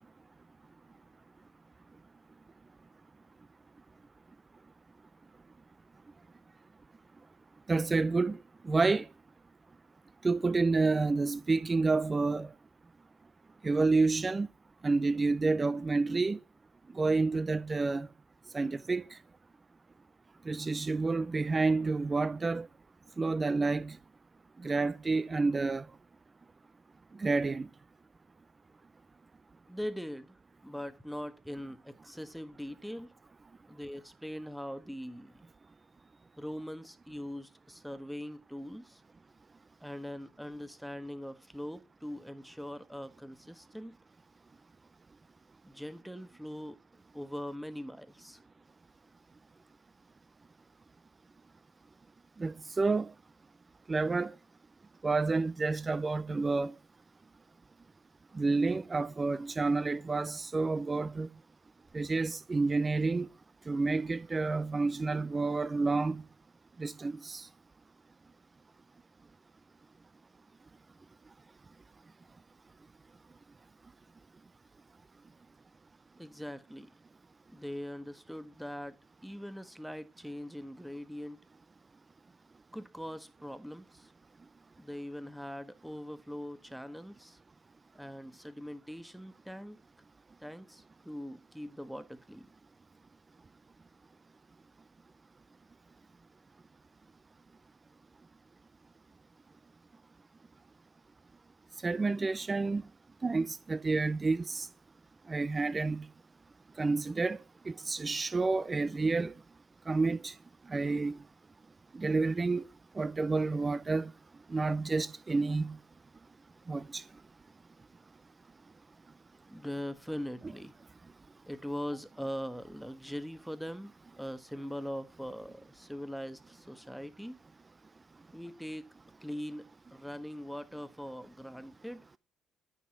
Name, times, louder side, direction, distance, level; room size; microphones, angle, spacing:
voice 1, 7.7-8.4 8.6-9.1 10.2-12.5 13.6-14.5 14.8-16.4 16.9-18.1 18.5-19.2 20.5-22.7 23.2-24.0 24.6-25.9 27.2-27.7 52.4-53.1 53.9-54.3 55.0-56.7 58.3-61.3 61.9-63.3 63.7-66.2 66.8-67.5 101.8-102.8 103.2-104.7 105.3-106.1 106.8-107.4 107.7-109.3 109.9-110.3 110.7-111.2 111.9-112.7 113.0-114.1 114.5-115.8 116.7-117.0, right 3 dB, 30° right, 0.7 m, -29 dB
voice 2, 29.7-33.1 33.7-35.4 36.4-39.0 39.8-44.0 45.6-46.8 47.1-48.4 76.2-76.9 77.5-81.4 82.7-84.1 84.8-87.4 87.9-89.8 90.4-92.5 119.5-120.7 121.5-127.4 128.3-128.9 129.2-132.1, equal, ahead, 1.4 m, -42 dB
13.5 x 6.2 x 8.3 m
supercardioid pair, 70°, 0 cm